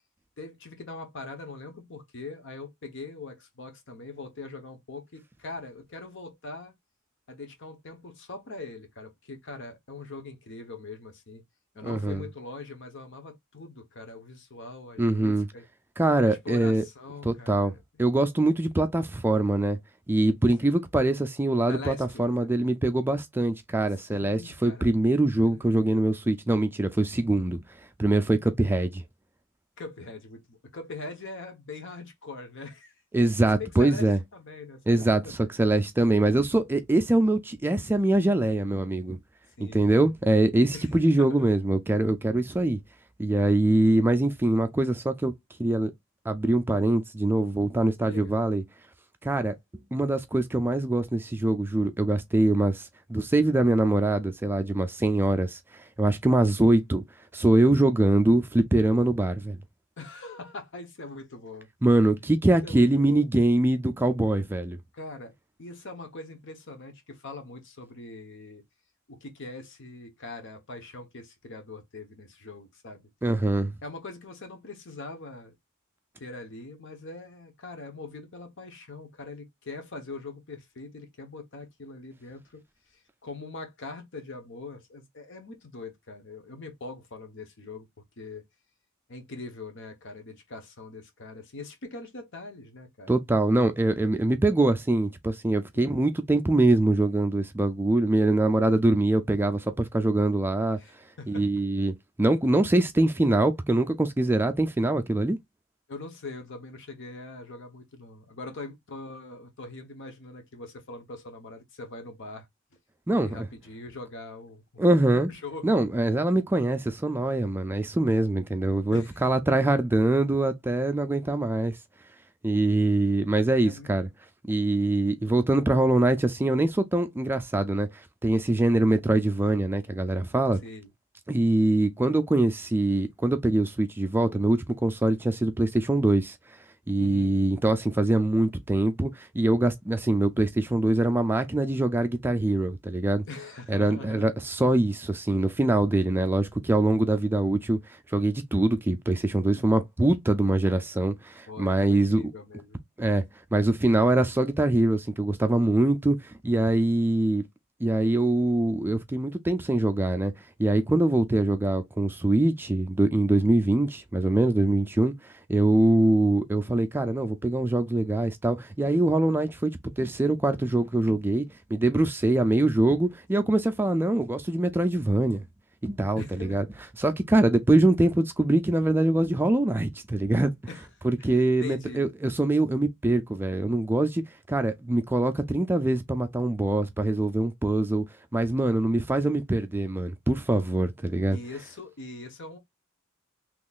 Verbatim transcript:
te- tive que dar uma parada, não lembro por quê. Aí eu peguei o Xbox também, voltei a jogar um pouco e, cara, eu quero voltar a dedicar um tempo só pra ele, cara, porque, cara, é um jogo incrível mesmo, assim. Eu não fui Aham. muito longe, mas eu amava tudo, cara, o visual, as Uhum. músicas, a Cara, é exploração, total. cara. Eu gosto muito de plataforma, né? E por incrível que pareça, assim, o lado Celeste, plataforma dele me pegou bastante, cara. sim, Celeste foi o cara. primeiro jogo que eu joguei no meu Switch. Não, mentira, foi o segundo. O primeiro foi Cuphead. Cuphead, muito bom. Cuphead é bem hardcore, né? Se bem Exato, que pois Celeste é. também, né? Celeste Exato, só também. que Celeste também. Mas eu sou. e- Esse é o meu. ti- Essa é a minha geleia, meu amigo. Sim. Entendeu? É esse tipo de jogo mesmo. Eu quero, eu quero isso aí. E aí. Mas enfim, uma coisa só que eu queria abrir um parênteses de novo, voltar no Stardew Diga. Valley. Cara, uma das coisas que eu mais gosto nesse jogo, juro, eu gastei umas. Do save da minha namorada, sei lá, de umas cem horas. Eu acho que umas oito sou eu jogando fliperama no bar, velho. Isso é muito bom. Mano, o que que é Isso é aquele muito bom. minigame do cowboy, velho? Cara, isso é uma coisa impressionante que fala muito sobre o que que é esse cara, a paixão que esse criador teve nesse jogo, sabe? Aham. É uma coisa que você não precisava ter ali, mas é, cara, é movido pela paixão. O cara, ele quer fazer o jogo perfeito, ele quer botar aquilo ali dentro como uma carta de amor. É, é muito doido, cara. Eu, eu me empolgo falando desse jogo porque é incrível, né, cara, a dedicação desse cara, assim, esses pequenos detalhes, né, cara? Total. Não, eu, eu- eu- me pegou assim, tipo assim, eu fiquei muito tempo mesmo jogando esse bagulho. Minha namorada dormia, eu pegava só pra ficar jogando lá. E não, não sei se tem final, porque eu nunca consegui zerar. Tem final aquilo ali? Eu não sei, eu também não cheguei a jogar muito, não. Agora eu tô, tô, eu tô rindo, imaginando aqui você falando pra sua namorada que você vai no bar Não, ali rapidinho jogar um, um aham. jogo. Não, mas ela me conhece, eu sou nóia, mano. É isso mesmo, entendeu? Eu vou ficar lá tryhardando até não aguentar mais. E... Mas é É, isso, cara. E, e voltando pra Hollow Knight, assim, eu nem sou tão engraçado, né? Tem esse gênero Metroidvania, né, que a galera fala. sim. E quando eu conheci, quando eu peguei o Switch de volta, meu último console tinha sido o PlayStation dois. Uhum. E então assim, fazia muito tempo e eu gas- assim, meu PlayStation dois era uma máquina de jogar Guitar Hero, tá ligado? Era, era só isso assim, no final dele, né? Lógico que ao longo da vida útil joguei de tudo, que PlayStation dois foi uma puta de uma geração, Foi, foi mas o incrível mesmo. é, mas o final era só Guitar Hero, assim, que eu gostava muito, e aí, e aí eu, eu fiquei muito tempo sem jogar, né? E aí quando eu voltei a jogar com o Switch, do- em dois mil e vinte, mais ou menos, dois mil e vinte e um, eu, eu falei, cara, não, vou pegar uns jogos legais e tal. E aí o Hollow Knight foi, tipo, o terceiro ou quarto jogo que eu joguei, me debrucei, amei o jogo, e aí eu comecei a falar, não, eu gosto de Metroidvania. E tal, tá ligado? Só que, cara, depois de um tempo eu descobri que na verdade eu gosto de Hollow Knight, tá ligado? Porque metro- Entendi. eu, eu sou meio. Eu me perco, velho. Eu não gosto de. Cara, me coloca trinta vezes pra matar um boss, pra resolver um puzzle. Mas, mano, não me faz eu me perder, mano. Por favor, tá ligado? E isso, e isso é um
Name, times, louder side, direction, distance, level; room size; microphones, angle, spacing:
voice 1, 0.4-6.7 7.3-11.4 11.7-15.6 16.2-17.8 21.7-22.5 24.1-24.9 25.4-25.6 29.8-32.9 33.5-35.4 39.6-39.9 40.7-40.9 41.2-41.5 48.0-48.4 60.0-61.7 62.6-63.3 64.9-65.3 65.6-68.6 69.1-73.1 73.8-75.5 76.2-82.6 82.9-87.9 88.2-88.4 89.1-93.1 100.8-101.5 105.9-112.5 113.1-114.9 115.1-115.6 117.1-117.3 118.9-119.2 123.6-124.1 130.6-130.9 137.0-137.4 143.3-144.3 149.4-149.7 151.5-152.8 173.4-173.5 176.1-176.6 180.7-180.9 181.2-182.1 191.3-192.6, left 3 dB, 60° left, 0.9 m, -42 dB
voice 2, 11.8-12.2 15.0-15.5 16.0-16.8 17.2-17.7 18.0-19.8 20.1-27.6 28.0-29.0 33.1-34.2 34.9-39.2 39.6-42.8 43.2-45.3 45.6-45.9 46.3-48.6 49.2-49.5 49.9-55.6 56.0-57.0 57.3-59.6 61.8-64.8 73.2-73.7 93.1-100.8 101.3-101.9 102.2-105.4 113.1-113.5 114.8-115.3 115.6-121.8 122.4-124.1 124.5-127.9 128.2-130.6 131.3-136.4 136.9-143.2 143.7-147.8 148.1-152.2 153.0-153.2 153.5-157.4 157.8-160.3 160.6-169.7 170.0-171.4 171.7-175.4 175.8-176.6 177.0-180.5 181.0-184.2 184.5-188.0 188.3-191.4, right 2 dB, 10° right, 0.3 m, -23 dB
3.7 x 3.0 x 2.3 m
head